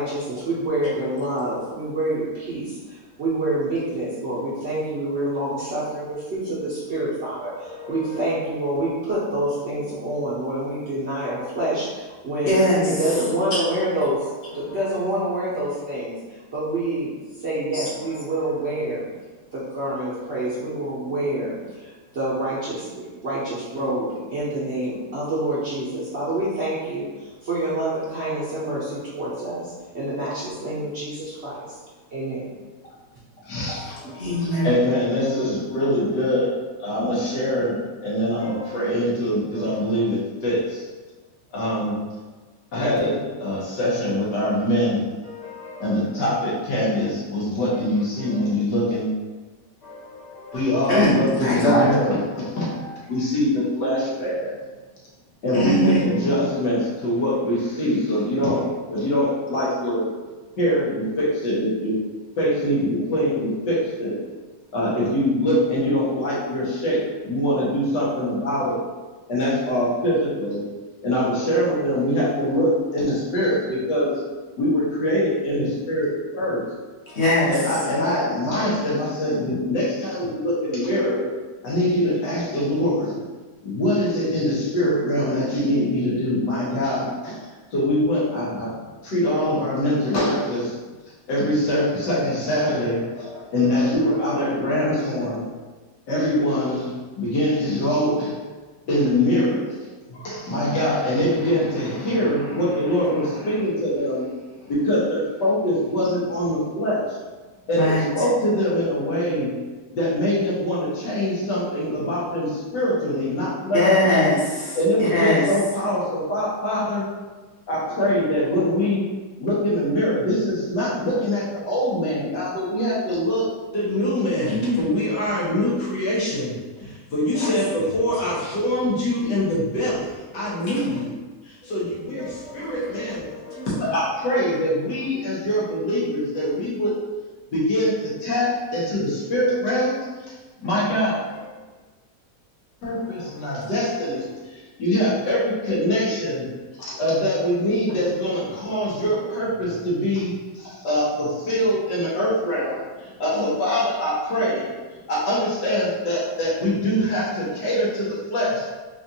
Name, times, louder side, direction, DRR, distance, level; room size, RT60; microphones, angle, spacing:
voice 1, 0.0-12.6 12.9-16.2 16.5-17.1 17.4-19.0 19.5-31.6 32.1-32.5, right 1 dB, 50° right, -9 dB, 0.8 m, -27 dB
voice 2, 12.5-12.9 13.5-13.6 14.5-14.6 17.7-17.9 18.3-18.5 33.5-34.7 38.4-38.8 39.6-40.0 45.2-45.9 48.2-48.4 49.8-51.9 52.4-52.5 55.5-56.1 77.1-77.6 93.2-93.9 107.7-108.1 113.7-115.4 124.5-124.8 127.3-127.5 130.3-130.9 132.2-133.7 136.4-136.5 142.8-143.7 153.3-153.4, left 1 dB, 45° left, -7 dB, 1.1 m, -24 dB
voice 3, 33.4-34.0 34.6-36.5 36.8-40.8 41.5-42.0 42.7-45.0 45.8-49.1 50.5-54.5 55.4-60.1 60.6-61.9 62.4-64.2 64.7-68.8 69.3-70.6 71.0-74.1 74.6-76.6 77.5-81.3 81.6-83.2 83.6-88.7 89.0-90.7 91.3-95.5 96.1-98.4 98.9-99.8 100.1-104.3 104.7-107.2 107.7-109.5 109.9-114.1 114.8-117.0 117.7-119.0 119.4-123.4 123.7-131.2 131.4-133.2 133.8-137.0 137.5-140.0 140.3-141.2 142.8-146.5 146.8-154.7 155.1-158.6, equal, 90° left, -7 dB, 1.7 m, -23 dB
4.2 x 2.4 x 2.7 m, 1.3 s
omnidirectional pair, 1.8 m